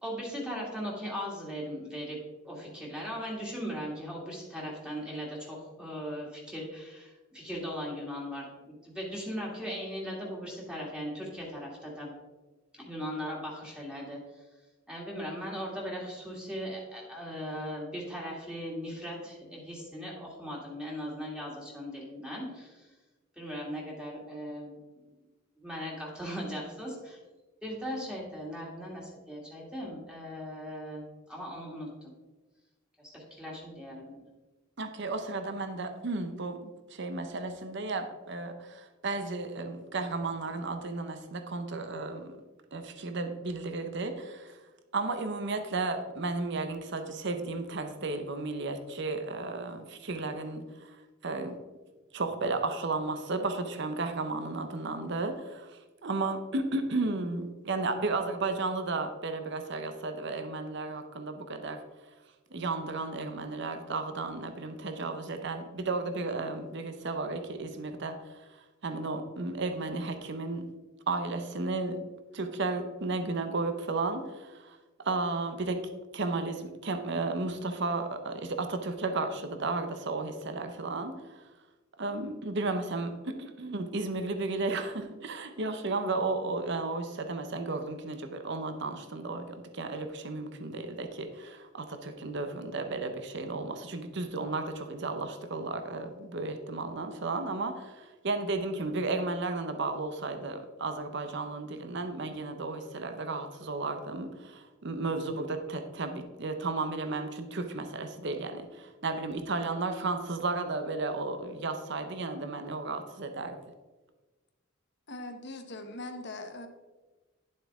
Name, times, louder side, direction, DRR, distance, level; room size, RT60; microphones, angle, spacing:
voice 1, 0.0-2.2 2.4-12.1 12.7-14.2 14.9-22.9 23.4-24.7 25.6-27.2 27.6-31.0 31.3-31.9 33.0-34.2, equal, 5° right, -3 dB, 2.2 m, -38 dB
voice 2, 34.8-42.4 42.7-44.6 44.9-51.0 51.2-51.6 52.1-61.8 62.5-70.7 71.1-72.0 72.3-75.8 76.1-81.5 82.0-113.6, right 3 dB, 60° right, 8 dB, 0.8 m, -34 dB
voice 3, 115.1-116.7, left 2 dB, 55° left, 6 dB, 1.2 m, -41 dB
11.5 x 7.4 x 3.6 m, 1.2 s
head